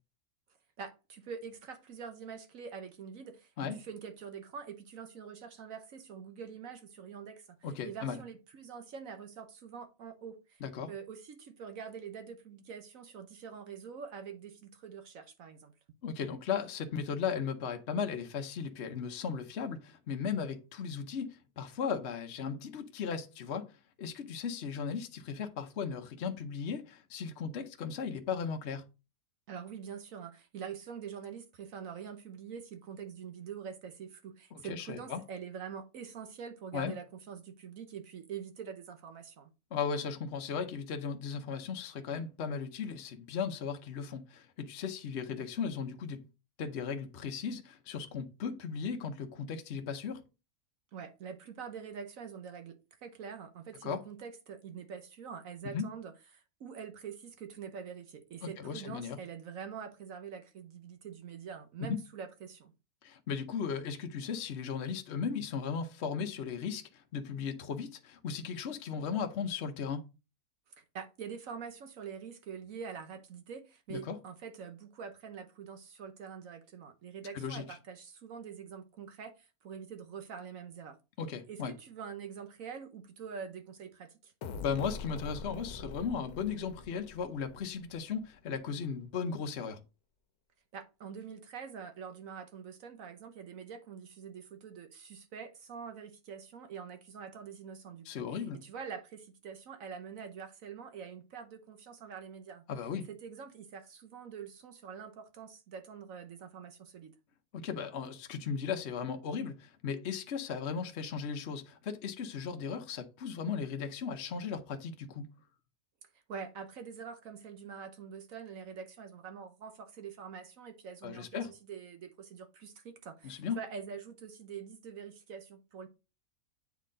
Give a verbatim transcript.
Bah, tu peux extraire plusieurs images clés avec InVid, et tu Ouais. fais une capture d'écran et puis tu lances une recherche inversée sur Google Images ou sur Yandex. Les OK, pas versions mal. les plus anciennes, elles ressortent souvent en haut. D'accord. Heu, aussi, tu peux regarder les dates de publication sur différents réseaux avec des filtres de recherche, par exemple. OK, donc là, cette méthode-là, elle me paraît pas mal, elle est facile et puis elle me semble fiable, mais même avec tous les outils, parfois, bah, j'ai un petit doute qui reste, tu vois? Est-ce que tu sais si les journalistes, ils préfèrent parfois ne rien publier, si le contexte comme ça, il est pas vraiment clair? Alors oui, bien sûr, hein. Il arrive souvent que des journalistes préfèrent ne rien publier si le contexte d'une vidéo reste assez flou. OK, Cette je savais prudence, pas. elle est vraiment essentielle pour garder Ouais. la confiance du public et puis éviter la désinformation. Ah ouais, ça je comprends. C'est vrai qu'éviter la dé désinformation, ce serait quand même pas mal utile et c'est bien de savoir qu'ils le font. Et tu sais si les rédactions, elles ont du coup des peut-être des règles précises sur ce qu'on peut publier quand le contexte, il est pas sûr? Ouais, la plupart des rédactions, elles ont des règles très claires. En fait, si le D'accord. contexte, il n'est pas sûr, elles Mmh. attendent ou elles précisent que tout n'est pas vérifié. Et OK, cette ouais, c'est une prudence, manière. elle aide vraiment à préserver la crédibilité du média, hein, même Mmh. sous la pression. Mais du coup, heu, est-ce que tu sais si les journalistes eux-mêmes, ils sont vraiment formés sur les risques de publier trop vite ou c'est quelque chose qu'ils vont vraiment apprendre sur le terrain? Ah, il y a des formations sur les risques liés à la rapidité, mais D'accord, en fait, euh, beaucoup apprennent la prudence sur le terrain directement. Les c'est rédactions, elles logique. partagent souvent des exemples concrets pour éviter de refaire les mêmes erreurs. OK, Est-ce que ouais. tu veux un exemple réel ou plutôt euh, des conseils pratiques? Bah, moi, ce qui m'intéresserait en vrai, ce serait vraiment un bon exemple réel, tu vois, où la précipitation, elle a causé une bonne grosse erreur. Bah, en deux mille treize, euh, lors du marathon de Boston, par exemple, il y a des médias qui ont diffusé des photos de suspects sans vérification et en accusant à tort des innocents, du C'est coup. Et horrible. tu vois, la précipitation, elle a mené à du harcèlement et à une perte de confiance envers les médias. Ah bah, oui. Cet exemple, il sert souvent de leçon sur l'importance d'attendre euh, des informations solides. OK, bah, en ce que tu me dis là, c'est vraiment horrible, mais est-ce que ça a vraiment fait changer les choses? En fait, est-ce que ce genre d'erreur, ça pousse vraiment les rédactions à changer leurs pratiques, du coup? Ouais, après des erreurs comme celle du marathon de Boston, les rédactions, elles ont vraiment renforcé les formations et puis elles ont Bah, mis en place j'espère, aussi des, des procédures plus strictes. mais c'est Tu bien. vois, elles ajoutent aussi des listes de vérification pour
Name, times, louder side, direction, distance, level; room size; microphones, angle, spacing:
voice 1, 0.8-10.6 10.9-15.7 29.5-39.5 50.9-62.7 70.8-81.0 81.5-84.3 90.7-98.1 98.6-102.6 103.1-107.1 116.3-125.9, right 6 dB, 70° right, 1.2 m, -45 dB
voice 2, 7.6-8.2 10.6-10.9 16.0-28.8 34.5-35.2 36.7-36.9 39.7-46.2 46.6-50.2 53.8-54.0 55.7-55.9 58.4-59.2 61.8-62.0 63.0-70.0 73.9-74.2 77.3-77.6 81.2-81.7 84.6-89.8 98.0-98.6 102.7-103.1 107.5-115.3 121.0-121.5 123.2-123.6, left 6 dB, 55° left, 0.9 m, -36 dB
sound 1, 84.4-88.1, left 5 dB, 80° left, 1.3 m, -44 dB
8.2 x 4.2 x 3.7 m
omnidirectional pair, 1.6 m